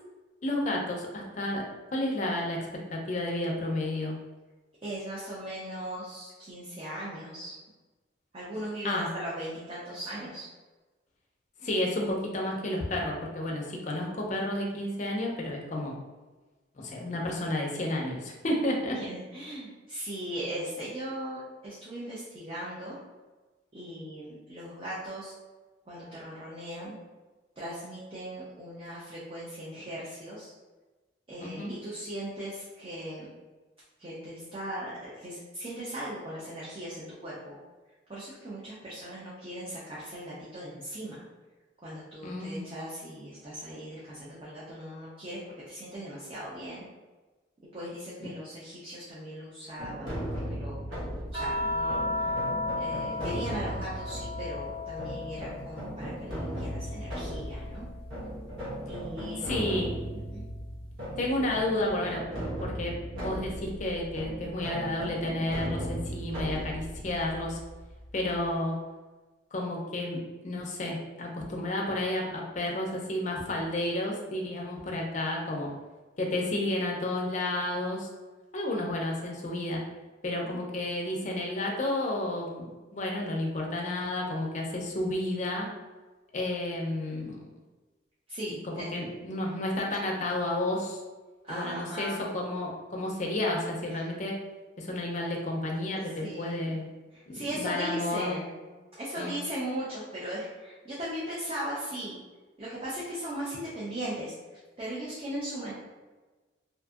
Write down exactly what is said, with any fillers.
Los gatos, hasta, ¿cuál es la, la expectativa de vida promedio? Es más o menos quince años. Algunos viven hasta Ah, los veintitantos años. sí, es un poquito más que los perros, porque bueno, sí, conozco perros de quince años, pero es como, o sea, una persona de cien años. Sí, este, yo estuve investigando y los gatos, cuando te ronronean, transmiten una frecuencia en hercios, eh, y Ujú. tú sientes que, que te está, que s- sientes algo con las energías en tu cuerpo. Por eso es que muchas personas no quieren sacarse al gatito de encima. Cuando tú te Mm, echas y estás ahí descansando con el gato, no, no quieres porque te sientes demasiado bien. Y pues dicen que los egipcios también lo usaban porque lo, o sea, no eh, querían a los gatos, sí, pero también era como para que le limpiaras energía, ¿no? Y sí, ujú, tengo una duda, bueno, porque vos decís que, que- que es muy agradable tenerlos encima y acariciarlos, pero como que, no sé, acostumbrada por ahí a, a perros así más falderos, diríamos por acá, como que te siguen a todos lados. Algunos, bueno, hacen su vida, pero como que dicen el gato, bueno, no le importa nada, como que hace su vida, em, y sí, como te- que no, no está tan atado a vos. Y bueno, no sé eso ajá, cómo, cómo sería, o sea, si realmente es un animal de compañía que te sí, puede sí, eso dar amor. dicen, eso Sí. dicen muchos, pero es- yo también pensaba así. Lo que pasa es que son más independientes, pero ellos tienen su manera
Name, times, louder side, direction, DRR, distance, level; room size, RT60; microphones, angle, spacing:
voice 1, 0.4-1.6 1.9-2.6 2.9-4.2 8.8-9.1 11.6-15.9 16.8-19.0 31.4-31.7 42.2-42.7 48.2-48.3 59.4-59.9 61.2-62.2 62.6-67.6 68.1-68.7 69.5-75.7 76.2-78.1 78.5-79.8 80.2-85.7 86.3-87.4 88.8-91.0 91.5-94.3 94.8-96.9 97.3-98.4 99.2-99.4, left 1 dB, 40° left, -1 dB, 0.4 m, -31 dB
voice 2, 4.8-7.6 8.3-10.5 18.9-23.0 23.7-25.3 25.9-27.0 27.6-30.5 31.3-33.3 34.0-37.6 38.1-41.2 41.8-45.4 45.7-46.8 47.7-51.1 51.3-52.4 52.8-57.9 58.9-59.6 60.3-60.4 80.4-80.6 88.3-88.9 89.4-89.5 91.5-92.2 93.9-94.0 96.0-96.8 97.1-98.6 99.0-102.2 102.6-104.3 104.8-105.7, right 1 dB, 30° right, -8 dB, 0.5 m, -38 dB
sound 1, 49.8-68.5, equal, 85° right, 1.2 m, -37 dB
sound 2, 51.3-55.8 56.2-57.8 59.3-59.5, left 2 dB, 45° right, 1.3 m, -34 dB
2.6 x 2.6 x 2.3 m, 1.2 s
head